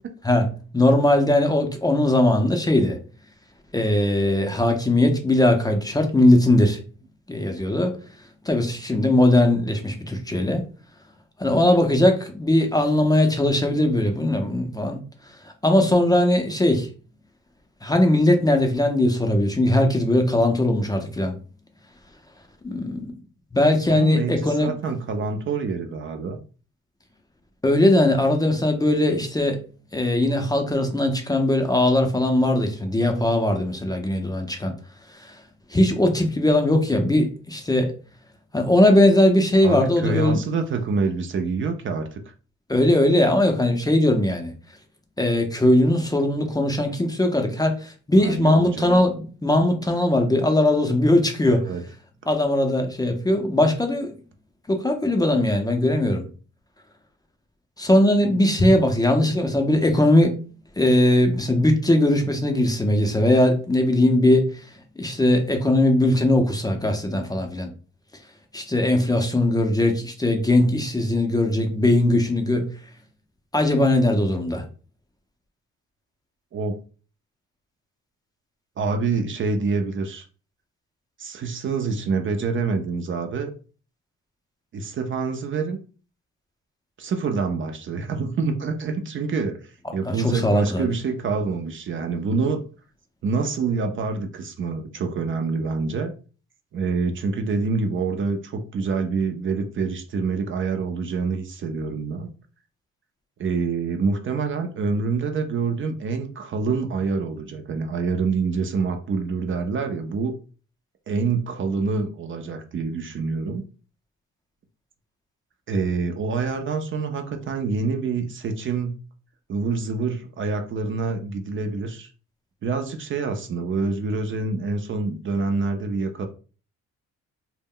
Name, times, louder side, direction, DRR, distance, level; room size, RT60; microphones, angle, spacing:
voice 1, 0.3-3.0 3.7-6.8 7.3-7.9 8.5-10.6 11.4-15.0 15.6-16.9 17.8-21.3 22.6-23.1 23.5-24.7 27.6-29.6 29.9-34.7 35.1-35.3 35.7-37.9 38.5-40.4 42.7-44.5 45.2-51.7 52.3-54.1 54.7-56.3 57.8-60.3 60.8-64.5 65.0-67.7 68.5-72.7 73.5-74.6 90.1-90.9, left 1 dB, 15° left, 4 dB, 0.5 m, -20 dB
voice 2, 23.9-26.4 39.6-42.3 48.2-49.0 51.5-51.8 76.5-76.8 78.8-80.3 81.2-83.5 84.7-85.8 87.0-92.6 93.2-96.1 96.7-102.3 103.4-110.3 111.1-113.6 115.7-118.9 119.5-122.1 122.6-126.3, right 4 dB, 40° right, 6 dB, 0.4 m, -26 dB
2.1 x 2.0 x 3.6 m, 0.37 s
cardioid pair, 90°, 30 cm